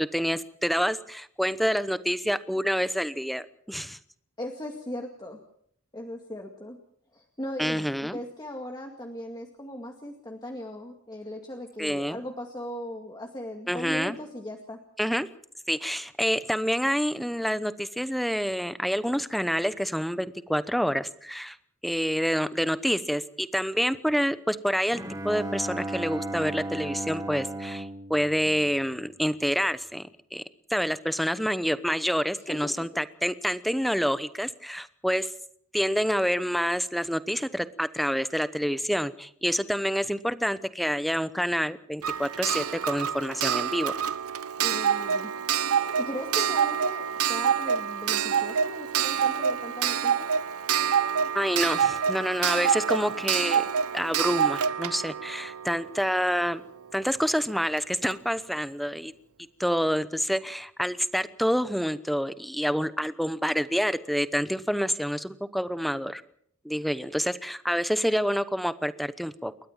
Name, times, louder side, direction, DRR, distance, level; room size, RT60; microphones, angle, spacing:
voice 1, 0.0-4.0 7.6-8.2 11.8-12.2 13.7-14.2 15.0-15.3 15.7-21.6 21.8-30.4 30.7-35.3 35.7-43.9 51.3-53.7 53.9-56.6 56.9-59.1 59.6-66.2 66.6-69.5, equal, ahead, 13 dB, 0.9 m, -27 dB
voice 2, 4.4-5.4 5.9-6.8 7.1-14.8 32.5-32.9 44.6-45.3 45.7-50.3, left 1 dB, 20° left, 2 dB, 2.2 m, -38 dB
Bowed string instrument, 24.9-29.3, right 1 dB, 15° right, 1.7 m, -35 dB
Clock, 42.0-56.6 57.8-57.9 58.1-58.2, right 8 dB, 80° right, 1.0 m, -27 dB
29.5 x 13.5 x 7.4 m, 0.66 s
head